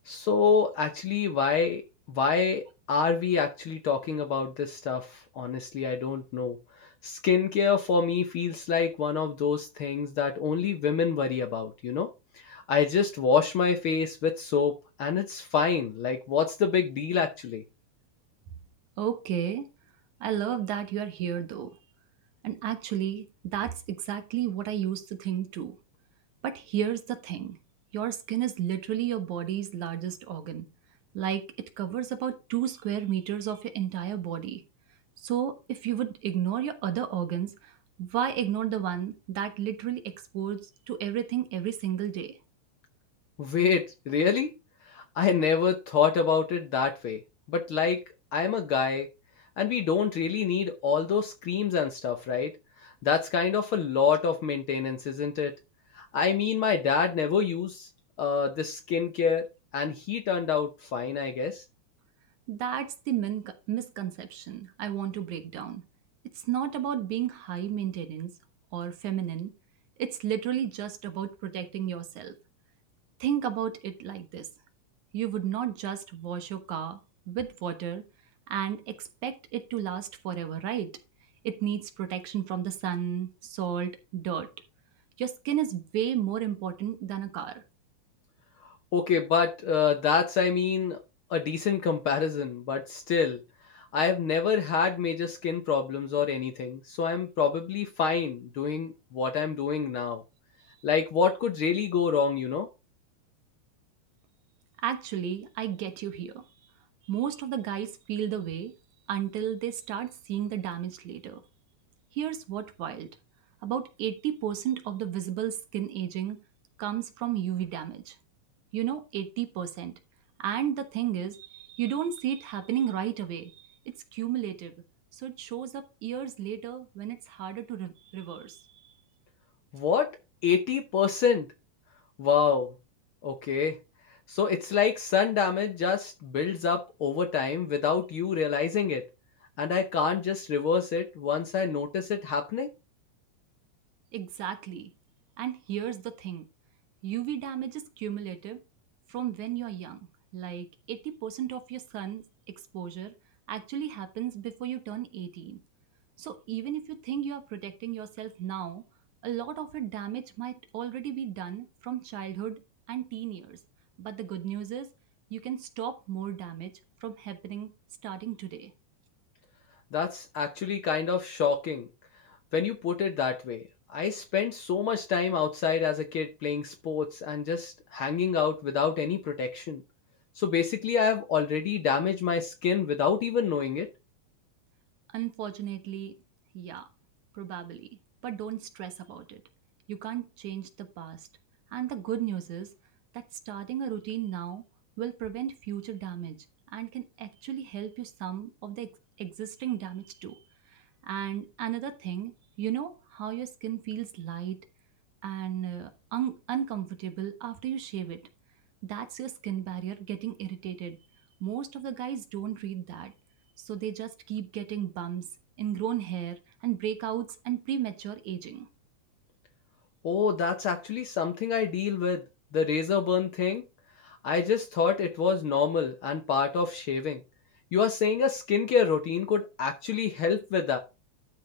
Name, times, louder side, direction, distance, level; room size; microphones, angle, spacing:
voice 1, 0.1-1.8 2.1-12.1 12.3-17.6 43.4-44.5 44.9-47.2 47.5-48.0 48.3-49.1 49.6-52.5 52.8-55.5 55.9-57.9 58.2-59.5 59.7-61.6 88.9-91.0 91.3-93.4 93.7-100.2 100.8-102.7 129.7-130.1 130.4-131.5 132.2-132.7 133.2-133.8 134.3-139.0 139.6-142.7 169.9-171.9 172.5-173.6 173.9-179.8 180.4-183.9 220.0-222.2 222.5-223.6 224.0-227.2 227.7-230.8, left 6 dB, 65° left, 1.4 m, -27 dB
voice 2, 19.0-19.7 20.2-21.7 22.4-25.8 26.4-27.6 27.9-30.7 31.1-31.4 31.8-34.6 35.2-42.3 62.5-65.8 66.4-68.3 68.7-69.5 70.0-72.3 73.2-74.5 75.1-77.0 77.3-78.0 78.5-80.9 81.4-84.5 85.2-87.6 104.8-106.5 107.1-108.7 109.1-111.4 112.1-113.1 113.6-116.4 116.8-118.2 118.7-119.9 120.4-123.7 124.1-124.7 125.1-128.7 144.1-144.9 145.4-146.4 147.0-148.6 149.1-150.0 150.3-152.3 152.7-153.1 153.5-155.6 156.2-158.8 159.2-162.6 162.9-163.6 164.0-164.9 165.3-166.7 167.0-167.7 168.0-168.7 185.1-186.1 186.5-186.8 187.3-187.9 188.2-189.4 189.9-191.2 191.7-192.7 193.5-194.6 195.0-196.4 196.7-198.9 199.2-200.4 201.1-204.6 205.2-208.2 208.8-211.0 211.4-213.1 213.6-215.3 215.6-218.7, right 10 dB, 85° right, 2.7 m, -33 dB
12.0 x 5.3 x 3.9 m
omnidirectional pair, 3.3 m